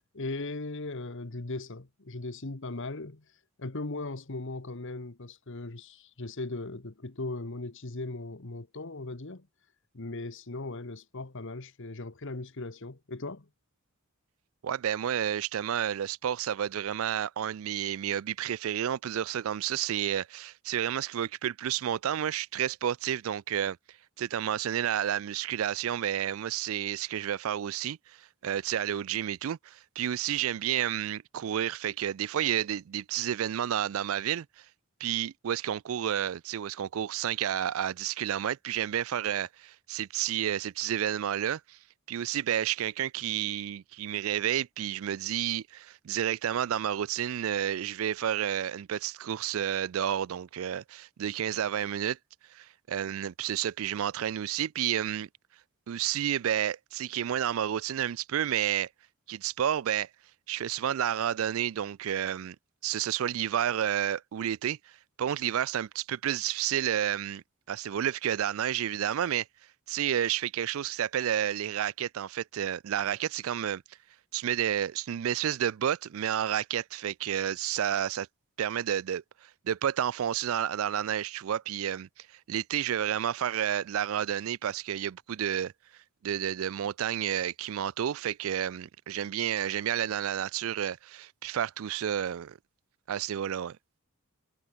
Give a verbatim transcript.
et heu, du dessin. Je dessine pas mal, un peu moins en ce moment quand même parce que je s j'essaie de de plutôt, heu, monétiser mon mon temps, on va dire. Mais sinon, ouais, le sport pas mal, je fais j'ai repris la musculation. Et toi? Ouais, ben moi, euh, justement, euh, le sport, ça va être vraiment un de mes, mes hobbies préférés, on peut dire ça comme ça. C'est euh, c'est vraiment ce qui va occuper le plus mon temps. Moi, je suis très sportif, donc euh, tu sais, t'as mentionné la, la musculation, ben moi, c'est ce que je vais faire aussi. Euh, tu sais, aller au gym et tout. Puis aussi, j'aime bien hum, courir, fait que des fois, il y a des, des petits événements dans, dans ma ville. Puis où est-ce qu'on court, euh, tu sais, où est-ce qu'on court cinq à, à dix kilomètres. Puis j'aime bien faire euh, ces petits, euh, ces petits événements-là. Puis aussi, ben, je suis quelqu'un qui, qui me réveille, puis je me dis directement dans ma routine, euh, je vais faire euh, une petite course euh, dehors, donc euh, de quinze à vingt minutes. Euh, puis c'est ça, puis je m'entraîne aussi. Puis euh, aussi, ben, tu sais, qui est moins dans ma routine un petit peu, mais qui est du sport, ben, je fais souvent de la randonnée, donc euh, que ce soit l'hiver euh, ou l'été. Par contre, l'hiver, c'est un petit peu plus difficile euh, à ce niveau-là, vu qu'il y a de la neige, évidemment, mais tu sais, euh, je fais quelque chose qui s'appelle euh, les raquettes, en fait. Euh, la raquette, c'est comme, euh, tu mets des, c'est une espèce de botte, mais en raquette, fait que euh, ça, ça te permet de, de, de pas t'enfoncer dans, la- dans la neige, tu vois. Puis euh, l'été, je vais vraiment faire euh, de la randonnée parce qu'il y a beaucoup de, de, de, de montagnes euh, qui m'entourent, fait que euh, j'aime bien, j'aime bien aller dans la nature, euh, puis faire tout ça euh, à ce niveau-là, ouais.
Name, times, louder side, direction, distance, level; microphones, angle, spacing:
voice 1, 0.1-3.2 3.6-9.5 9.9-13.5, left 2 dB, 55° left, 1.3 m, -38 dB
voice 2, 14.6-23.8 24.2-34.5 35.0-41.8 42.1-52.2 52.5-55.3 55.9-58.9 59.3-60.1 60.5-62.6 62.8-64.8 65.2-69.5 69.9-73.8 74.3-78.3 78.6-85.7 86.2-92.6 93.1-93.8, right 10 dB, 65° right, 0.4 m, -30 dB
head